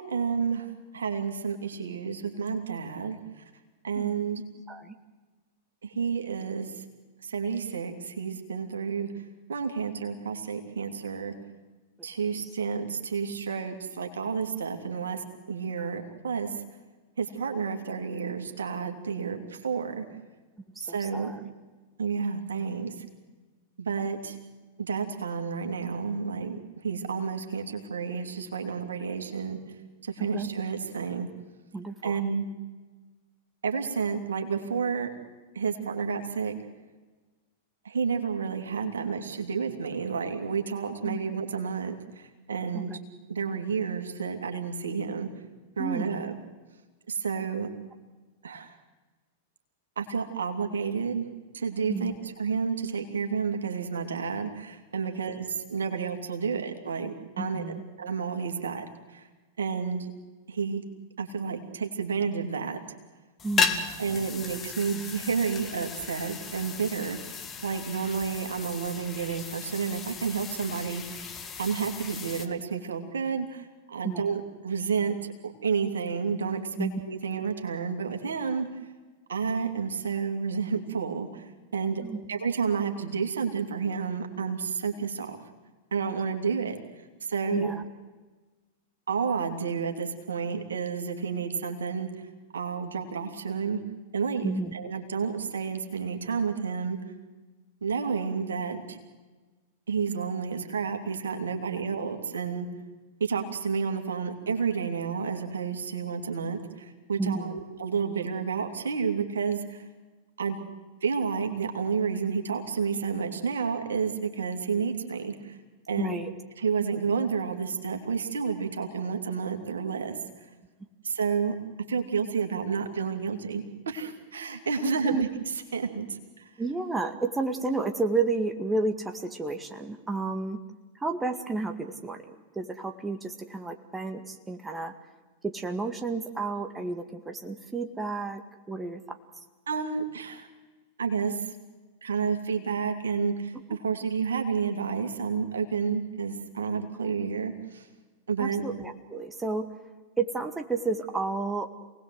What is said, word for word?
am having some issues with my dad, and Sorry. he is seventy-six. He's been through lung cancer, prostate cancer, two stents, two strokes, like all this stuff in the last year. Plus, his partner of thirty years died the year before. So, so sorry. Yeah, thanks. But Dad's fine right now. Like, he's almost cancer free. He's just waiting on the radiation to finish doing his thing. Wonderful. And ever since, like, before his partner got sick, he never really had that much to do with me. Like, we talked maybe once a month, and okay. there were years that I didn't see him growing mm. up. So I feel obligated to do things for him, to take care of him, because he's my dad, and because nobody else will do it. Like, I'm in it. I'm all he's got. And he, I feel like, takes advantage of that. Mm. And it makes me very upset and bitter. Like, normally I'm a living, giving person, and if I can help somebody, I'm happy to do it. It makes me feel good. I don't resent anything, don't expect anything in return. But with him, I am so resentful. And every time I have to do something for him, I'm so pissed off. And I don't want to do it. So yeah. all I do at this point is if he needs something, I'll drop it off to him and leave. Mm-hmm. And I don't stay and spend any time with him, knowing that he's lonely as crap. He's got nobody else. And he talks to me on the phone every day now, as opposed to once a month, which mm-hmm. I'm a little bitter about too, because I feel like the only reason he talks to me so much now is because he needs me. And right. if he wasn't going through all this stuff, we still would be talking once a month or less. So I feel guilty about not feeling guilty, if that makes sense. Yeah, it's understandable. It's a really, really tough situation. Um, how best can I help you this morning? Does it help you just to kind of like vent and kind of get your emotions out? Are you looking for some feedback? What are your thoughts? Um, I guess kind of feedback, and of course, if you have any advice, I'm open, because I don't have a clue here. But absolutely, absolutely. So it sounds like this is all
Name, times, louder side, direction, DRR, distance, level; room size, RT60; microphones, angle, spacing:
voice 1, 0.0-3.4 3.8-4.4 5.8-6.8 7.2-9.1 9.5-11.3 12.0-16.5 17.2-20.0 20.8-21.3 22.0-22.9 23.8-24.4 24.8-29.6 30.0-31.3 32.0-32.4 33.6-35.1 35.5-36.5 37.8-42.9 43.3-45.3 45.8-46.3 47.1-47.7 48.4-48.7 50.0-51.3 51.5-57.6 58.0-59.2 59.6-60.1 60.5-60.8 61.2-62.8 64.0-67.2 67.6-71.2 71.6-78.7 79.3-82.0 82.3-85.4 85.9-86.7 87.2-87.7 89.1-92.1 92.5-93.8 94.1-97.0 97.8-99.0 99.9-102.7 103.2-109.8 110.4-110.6 111.0-115.6 115.9-116.2 116.6-120.2 121.0-121.6 121.9-126.5 139.7-140.5 141.0-141.6 142.0-147.9 148.3-148.7, right 5 dB, 75° right, 4 dB, 2.9 m, -30 dB
voice 2, 20.8-21.4 30.2-30.5 31.7-32.2 41.0-41.2 42.7-43.0 45.8-46.2 51.9-52.2 55.1-55.2 57.4-57.8 63.4-64.0 67.0-67.1 74.0-74.2 76.8-77.0 82.0-82.2 87.5-87.8 94.4-94.7 107.2-107.6 115.9-116.3 125.1-125.2 126.6-130.6 131.0-134.9 135.4-138.4 138.7-139.2 143.7-143.8 147.0-147.1 148.4-149.7 150.2-151.7, right 3 dB, 10° right, 5 dB, 2.0 m, -32 dB
sound 1, 63.4-72.5, left 5 dB, 25° left, 2.3 m, -35 dB
28.0 x 19.5 x 8.0 m, 1.3 s
figure-of-eight pair, 95°, 0 cm